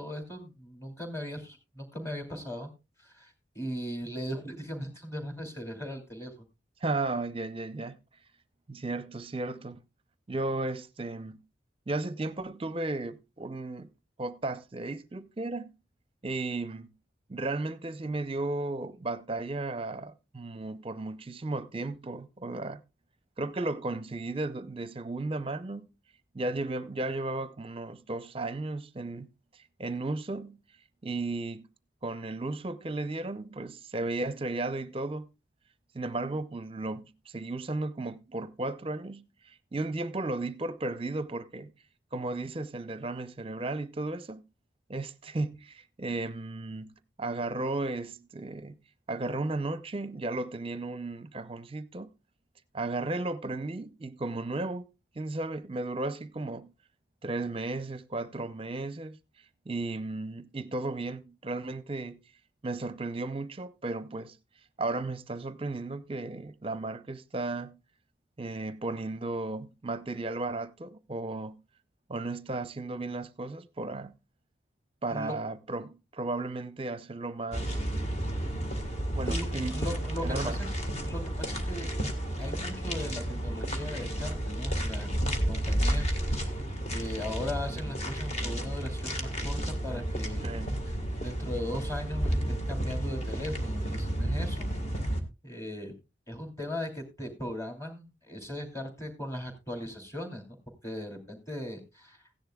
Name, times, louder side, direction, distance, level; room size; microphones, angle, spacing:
voice 1, 0.0-2.7 3.0-6.3 75.1-75.4 79.2-80.7 81.0-81.9 82.4-85.1 85.5-86.6 86.8-91.0 91.2-94.7 95.4-96.0 96.3-100.4 100.8-102.2, left 1 dB, 15° left, 2.7 m, -38 dB
voice 2, 6.8-8.0 8.7-9.8 10.3-11.4 11.9-13.9 14.2-15.7 16.2-16.9 17.3-22.8 23.4-25.9 26.3-29.3 29.8-30.6 31.0-31.7 32.0-35.3 35.9-41.7 42.1-44.4 44.9-48.8 49.1-52.1 52.7-54.9 55.2-56.7 57.2-59.2 59.7-62.2 62.6-64.4 64.8-67.8 68.4-71.6 72.1-74.2 75.0-77.8 79.1-79.8 80.2-80.6 90.4-90.7, right 2 dB, 30° right, 0.6 m, -34 dB
sound 1, 77.5-95.2, right 1 dB, 35° left, 1.6 m, -32 dB
16.0 x 10.5 x 2.3 m
head